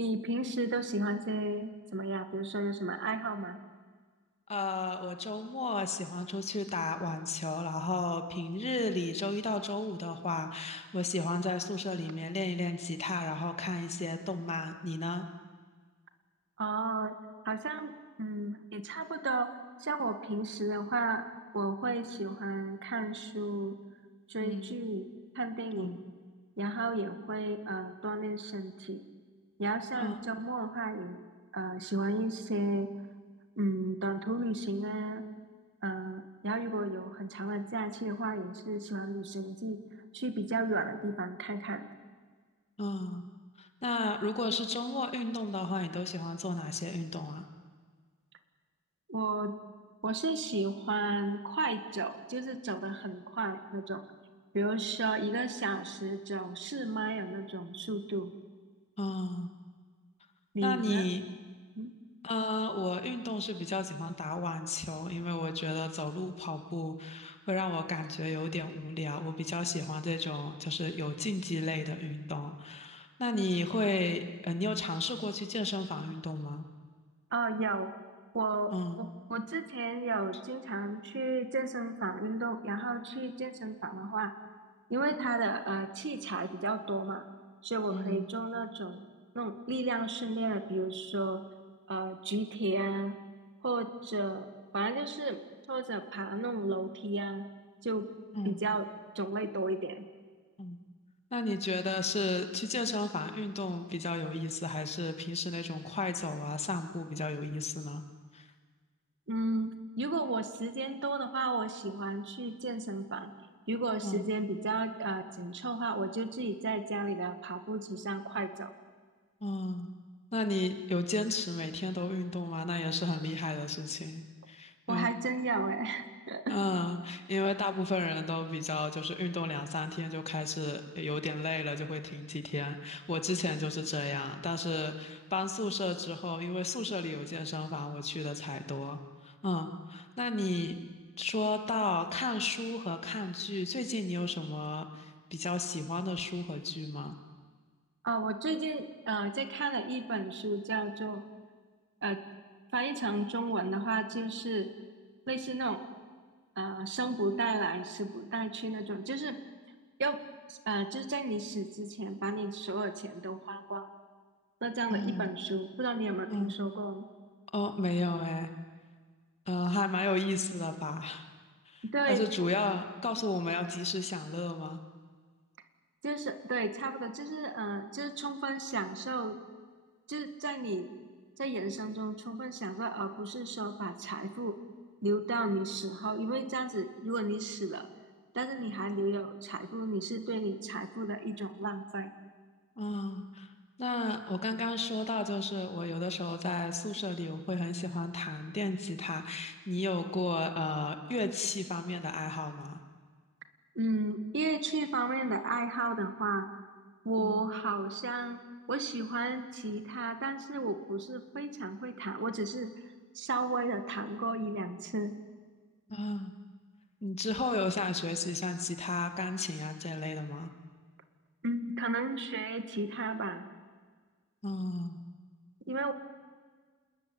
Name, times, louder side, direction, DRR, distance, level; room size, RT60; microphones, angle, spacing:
voice 1, 0.0-3.6 16.6-17.2 17.5-17.9 18.2-19.5 19.8-21.2 21.5-23.8 24.3-25.1 25.4-26.0 26.6-29.0 29.6-31.2 31.5-32.9 33.6-35.2 35.8-39.8 40.1-41.9 49.1-49.5 50.0-54.0 54.5-58.3 60.5-61.1 61.8-61.9 77.3-77.9 78.3-84.3 84.9-87.2 87.6-89.0 89.3-91.4 91.9-93.1 93.6-94.5 94.7-95.4 95.7-97.4 97.8-98.1 98.4-98.9 99.2-100.0 109.3-109.7 110.0-113.3 113.7-118.7 124.9-126.6 148.0-151.2 152.0-152.2 152.7-154.7 155.3-155.8 156.6-159.4 160.0-160.2 160.5-163.9 164.6-167.1 171.9-172.2 176.0-179.4 180.1-180.9 181.4-184.6 185.0-187.8 188.3-192.1 203.8-206.5 207.1-208.4 208.7-212.7 213.2-215.1 221.4-223.4 225.7-225.9, right 2 dB, 55° right, 11 dB, 1.9 m, -33 dB
voice 2, 4.5-15.3 24.4-24.8 25.8-26.0 30.0-30.2 42.8-43.3 43.6-47.5 59.0-59.5 60.6-61.2 62.2-76.7 78.7-79.0 87.9-88.3 98.3-98.6 100.6-100.8 101.3-108.0 108.3-108.5 114.0-114.2 119.4-119.9 120.3-125.1 126.5-140.8 141.2-147.2 164.9-165.3 166.3-166.5 167.5-168.5 169.5-171.2 171.7-174.8 192.8-193.5 193.8-202.8 207.2-207.5 215.9-216.3 217.0-220.5 224.4-225.0, left 2 dB, 30° left, 9 dB, 2.0 m, -34 dB
28.0 x 21.0 x 9.6 m, 1.5 s
head